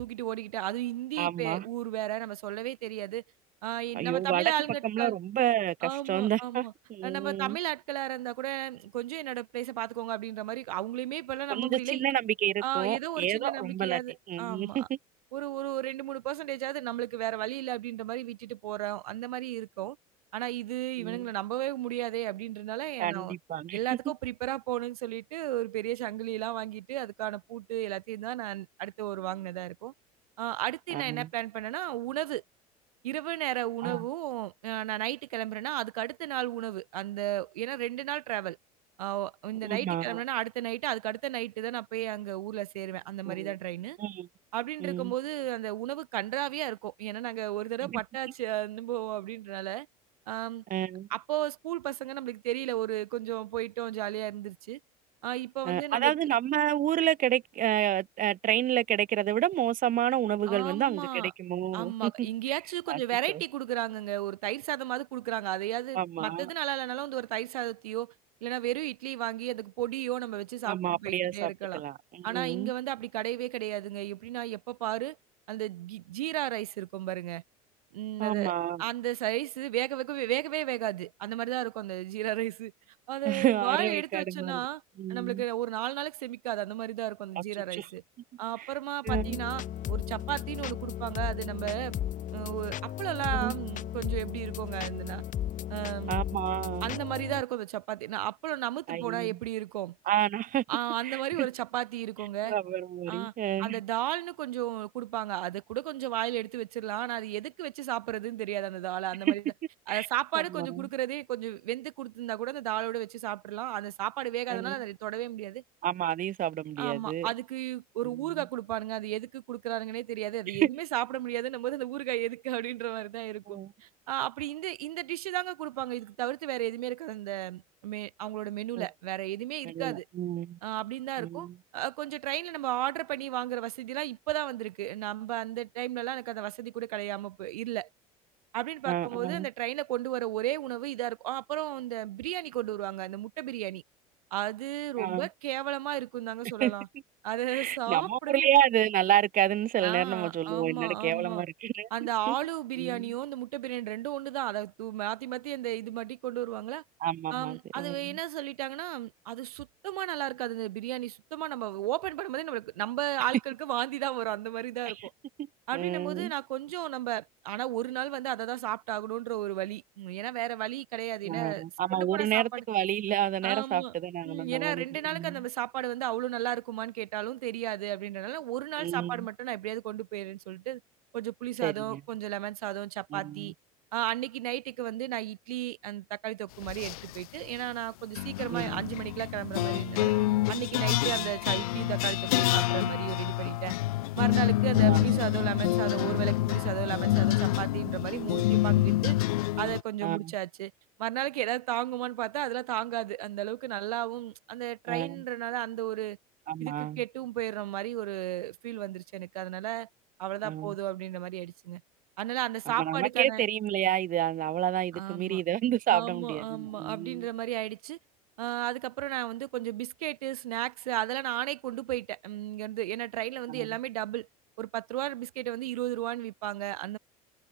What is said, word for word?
தூக்கிட்டு ஓடிக்கிட்டு அதுவும் ஹிந்தி பெ ஆமா. ஊர் வேற நம்ம சொல்லவே தெரியாது. ஆ ஐயோ! நம்ம தமிழ் வடக்கு ஆளுங்கட்கள் பக்கம்லாம் ரொம்ப ஆமா, கஷ்டம் தான். ஆமா. நம்ம ம். தமிழ் ஆட்களா இருந்தா கூட கொஞ்சம் என்னோட பிளேஸ பார்த்துக்கோங்க அப்டின்ற மாரி அவங்களையுமே இப்பலாம் நம்ப கொஞ்சம் முடியல. சின்ன நம்பிக்கை ஆ இருக்கும். ஏதோ ஒரு ஏதோ சின்ன ரொம்ப நம்பிக்கையாவது இல்லாட்டி. ம். ஆமா. ஒரு ஒரு ரெண்டு, மூணு பெர்சென்டேஜாவது நம்மளுக்கு வேற வழி இல்ல அப்டின்ற மாரி விட்டுட்டு போறோம். அந்த மாரி இருக்கும். ஆனா இது ம். இவனுங்கள நம்பவே முடியாதே அப்டின்றனால நான் கண்டிப்பாங்க. எல்லாத்துக்கும் ப்ரிப்பேரா போணும்னு சொல்லிட்டு ஒரு பெரிய சங்கிலிலாம் வாங்கிட்டு, அதுக்கான பூட்டு எல்லாத்தையும் தான் நான் அடுத்து ஒரு வாங்கினதா இருக்கும். ஆ அடுத்து நான் என்ன ஆ. பிளான் பண்ணேன்னா, உணவு. இரவு நேர ஆ. உணவும் அ நான் நைட்டு கிளம்புறேன்னா, அதுக்கு அடுத்த நாள் உணவு. அந்த ஏன்னா ரெண்டு நாள் டிராவல். ஆ இந்த நைட்டு ஆமா. கிளம்புனேன்னா, அடுத்த நைட்டு அதுக்கு அடுத்த நைட்டு தான் நான் போய் அங்க ஊர்ல சேருவேன். அந்த மாரி ம். தான் ட்ரெயினு. ம். அப்டின்னு ம். இருக்கும்போது, அந்த உணவு கண்றாவியா இருக்கும். ஏன்னா நாங்க ஒரு தடவ பட்டாச்சு அனுபவம் அப்டின்றனால, ஆம் அ. அப்போ ஸ்கூல் பசங்க நம்மளுக்கு தெரியல. ஒரு கொஞ்சம் போயிட்டோம், ஜாலியா இருந்துருச்சு. ஆ இப்ப அ வந்து அதாவது நம்மளுக்கு நம்ம ஊர்ல கிடைக் அ அ ட்ரெயின்ல கிடைக்கிறத விட மோசமான உணவுகள் வந்து அங்க ஆமா, கிடைக்குமோ? ஆமா. எங்கேயாச்சும் கொஞ்சம் அச்சச்சோ! வெரைட்டி குடுக்குறாங்கங்க. ஒரு தயிர் சாதமாவது குடுக்குறாங்க. அதையாவது ஆமா. மத்தது நல்லா இல்லனாலும் வந்து ஒரு தயிர் சாதத்தையோ, இல்லன்னா வெறும் இட்லி வாங்கி அதுக்கு பொடியோ நம்ம வச்சு ஆமா. சாப்பிட்டுட்டு அப்படியே போய்க்கிட்டே இருக்கலாம். சாப்ட்டுக்கலாம். ஆனா ம். இங்க வந்து அப்படி கிடையவே கிடையாதுங்க. எப்படின்னா எப்ப பாரு அந்த கி ஜீரா ரைஸ் இருக்கும் பாருங்க. ம் அது ஆமா. அந்த ரைஸ் வேக வேகவே வேகவே வேகாது. அந்த மாரி தான் இருக்கும் அந்த ஜீரா ரைஸ். அது அரை வாயில எடுத்து வேக்காடு வச்சோம்னா, மாரி. ம். நம்மளுக்கு ஒரு நாலு நாளைக்கு செமிக்காது. அந்த மாரி தான் இருக்கும் அந்த ஜீரா அச்சச்சோ! ரைஸ். அப்புறமா ம். பார்த்தீங்கன்னா, ஒரு சப்பாத்தின்னு ஒண்ணு குடுப்பாங்க. அது நம்ப அ ஒ ம். அப்பளம்லாம் கொஞ்சம் எப்படி இருக்குங்க அதுனா, அ ஆமா. அந்த மாரி தான் இருக்கும் அந்த சப்பாத்தி. நான் அப்பளம் நமுத்து போனா ஐயோ! எப்படி இருக்கும்? ஆ நான் ஆ அந்த மாரி ஒரு சப்பாத்தி இருக்குங்க. ரப்பர் ஆ மாரி. அ. அந்த தால்ன்னு கொஞ்சம் குடுப்பாங்க. அத கூட கொஞ்சம் வாயில எடுத்து வச்சிரலாம். ஆனா, அது எதுக்கு வச்சு சாப்பிடுறதுன்னு தெரியாது அந்த தால. அந்த மாரி தான். அ சாப்பாடு ஆமா. கொஞ்சம் குடுக்குறதே கொஞ்சம் வெந்து குடுத்துருந்தா கூட அந்த தாலோட வச்சு சாப்ட்டுறலாம். அந்த சாப்பாடு வேகாதனால ம். அத தொடவே முடியாது. ஆமா. அதையும் சாப்பிட ஆமா. முடியாது. அதுக்கு ஒரு ம். ஊறுகாய் குடுப்பானுங்க. அது எதுக்கு குடுக்குறானுங்கன்னே தெரியாது. அது எதுவுமே சாப்பிட முடியாதுன்னும்போது, அந்த ஊறுகாய் எதுக்கு அப்டின்ற மாரி தான் இருக்கும். ம். அ அப்படி இந்த இந்த டிஷ் தாங்க குடுப்பாங்க. இதுக்கு தவிர்த்து வேற எதுவுமே இருக்காது. அந்த மெ அவங்களோட மெனுல. ம். வேற எதுவுமே நடுவுல. இருக்காது. ம். அ அப்படின்னு தான் இருக்கும். ம். அ கொஞ்சம் ட்ரெயின்ல நம்ம ஆர்டர் பண்ணி வாங்குற வசதிலாம் இப்ப தான் வந்திருக்கு. நம்ப அந்த டைம்லலாம் எனக்கு அந்த வசதி கூட கிடையாம போ இல்ல. அப்படின்னு ஆ, ஆ. பார்க்கும்போது, அந்த ட்ரெயின்ல கொண்டு வர ஒரே உணவு இதா இருக்கும். அப்புறம் இந்த பிரியாணி கொண்டு வருவாங்க. அந்த முட்டை பிரியாணி. அது ஆ. ரொம்ப கேவலமா இருக்குன்னு தாங்க சொல்லலாம். அத நம்ம சாப்பிடவே ஊர்லயே அது நல்லா இருக்காதுன்னு சில ஆ நேரம் நம்ம சொல்லுவோம். ஆமா, என்னடா ஆமா. கேவலமா இருக்குன்னு. அந்த ஆலு ம். பிரியாணியும், இந்த முட்டை பிரியாணி ரெண்டும் ஒண்ணு தான். அத து மாத்தி மாத்தி அந்த இது மாட்டி கொண்டு வருவாங்களா, ஆமாமா. அம் அது அது ம். என்ன சொல்லிட்டாங்கன்னா, அது சுத்தமா நல்லா இருக்காது. அந்த பிரியாணி சுத்தமா நம்ம ஓப்பன் பண்ணும்போதே நம்மளுக்கு நம்ப ஆட்களுக்கு வாந்தி தான் வரும். அந்த மாரி தான் இருக்கும். அப்டின்னும்போது ம். நான் கொஞ்சம் நம்ப ஆனா ஒரு நாள் வந்து அத தான் சாப்ட்டாகணுன்ற ஒரு வழி. ம், ஏன்னா வேற வழி கிடையாது. ஆ. ஏன்னா ஆமா. கொண்டு ஒரு போன சாப்பாடு நேரத்துக்கு வழி இல்லாத நேரம் ஆமா. சாப்பிட்டு தானே ம். ஆகணும் ஏன்னா நம்ம ரெண்டு நாளுக்கு ம். அந்த சாப்பாடு வந்து அவ்ளோ நல்லா இருக்குமான்னு கேட்டாலும் தெரியாது அப்டின்றனால, ஒரு நாள் சாப்பாடு ம். மட்டும் நான் எப்டியாவது கொண்டு போயிறேன்னு சொல்ட்டு, கொஞ்சம் புளி சாதம், சரிங்க. கொஞ்சம் லெமன் சாதம், சப்பாத்தி, ம். அ அன்னைக்கு நைட்டுக்கு வந்து நான் இட்லி, அந்த தக்காளி தொக்கு மாரி எடுத்துட்டு போயிட்டு, ஏன்னா நான் கொஞ்சம் சீக்கிரமா ம். அஞ்சு மணிக்கெல்லாம் கிளம்புற மாரி இருந்தனால, அன்னைக்கு நைட்டு அந்த ச இட்லி, தக்காளி தொக்கு சாப்பிடுற மாரி ரெடி பண்ணிட்டேன். மறுநாளுக்கு அந்த புளி சாதம், லெமன் சாதம், ஒரு வேளைக்கு புளி சாதம், லெமன் சாதம், சப்பாத்தின்ற மாரி மூணையும் பங்கிட்டு, அத கொஞ்சம் ஆ. முடிச்சாச்சு. மறுநாளைக்கு ஏதாவது தாங்குமான்னு பார்த்தா, அதெல்லாம் தாங்காது. அந்த அளவுக்கு நல்லாவும் அந்த ஆ. ட்ரெயின்றனால அந்த ஒரு ஆமா. இதுக்கு கெட்டும் போயிடுற மாரி ஒரு ஃபீல் வந்துருச்சு எனக்கு. அதனால ஆ. அவ்வளதான் போதும் அப்டின்ற மாரி ஆயிடுச்சுங்க. அதனால அந்த ஆமா. நமக்கே சாப்பாடுக்கான தெரியும் இல்லையா? இது அது அவ்வளதான். இதுக்கு மீறி ஆமா. இத வந்து சாப்பிட ஆமா, முடியாதுன்னு. ஆமா. ம். அப்டின்ற மாரி ஆயிடுச்சு. அ அதுக்கப்புறம் நான் வந்து கொஞ்சம் பிஸ்கெட்டு, ஸ்நாக்ஸ் அதெல்லாம் நானே கொண்டு போயிட்டேன். ம் இங்கருந்து. ஏன்னா ட்ரெயின்ல ஆ. வந்து எல்லாமே டபுள். ஒரு ரூ. பத்து பிஸ்கெட்ட வந்து ரூ. 20ன்னு விப்பாங்க. அந்த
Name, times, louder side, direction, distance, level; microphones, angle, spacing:
voice 1, 0.0-3.2 3.6-5.1 5.8-6.7 7.0-12.0 12.6-14.9 15.3-20.0 20.3-23.4 23.7-29.9 30.4-32.4 33.0-38.6 39.0-44.0 44.5-49.9 50.3-50.6 51.1-54.8 55.2-56.1 60.5-61.3 61.7-68.1 68.4-71.8 72.2-75.2 75.5-77.4 77.9-78.5 78.8-82.7 83.1-84.8 85.1-88.0 88.4-89.6 89.9-92.0 92.3-95.2 95.7-96.1 96.8-100.0 100.7-102.6 103.1-103.3 103.6-109.4 109.9-115.6 116.8-130.1 130.6-131.5 131.7-137.9 138.5-143.8 144.3-146.9 147.2-148.5 149.8-151.4 151.9-156.8 157.3-165.1 165.7-171.6 171.9-172.6 173.4-173.9 174.2-180.8 181.1-183.5 183.9-190.1 190.5-193.7 194.1-199.2 199.6-200.7 201.0-206.2 206.6-209.9 210.2-211.8 212.2-213.4 214.9-215.4 215.9-218.0 218.4-224.3 224.6-227.0, right 15 dB, 75° right, 5.3 m, -34 dB
voice 2, 1.2-1.6 3.9-4.5 4.8-7.6 11.5-14.0 14.3-15.0 21.0-21.3 23.0-23.8 30.9-31.3 33.8-34.0 39.6-40.2 43.2-43.5 44.0-44.3 44.8-45.1 47.8-48.0 50.7-51.1 55.6-62.3 62.9-63.0 63.3-63.4 65.9-66.5 70.6-72.7 78.2-78.8 83.2-84.6 85.0-85.4 87.7-87.9 88.6-88.7 89.0-89.4 93.3-93.5 96.1-96.9 98.9-99.4 100.1-100.6 101.0-101.5 102.4-103.8 109.3-109.4 109.9-110.1 110.3-110.9 114.5-114.7 115.8-117.3 120.5-120.7 123.5-123.7 128.8-128.9 129.6-130.6 131.2-131.5 138.9-139.5 145.0-145.3 146.6-146.7 147.5-151.9 152.3-152.4 152.8-153.1 157.0-158.2 164.9-165.1 165.7-166.3 171.2-174.8 175.1-175.4 178.8-179.3 181.6-182.0 183.1-183.5 188.5-188.8 191.0-191.3 194.8-195.1 200.0-200.3 204.9-205.2 206.5-207.0 210.4-210.7 212.8-217.3 223.5-223.7, right 12 dB, 45° right, 3.5 m, -30 dB
time break, 89.1-97.4, left 11 dB, 40° left, 2.5 m, -35 dB
sound 1, 186.6-187.2 188.2-199.8, left 17 dB, 70° left, 4.0 m, -27 dB
hypercardioid pair, 70°, 19 cm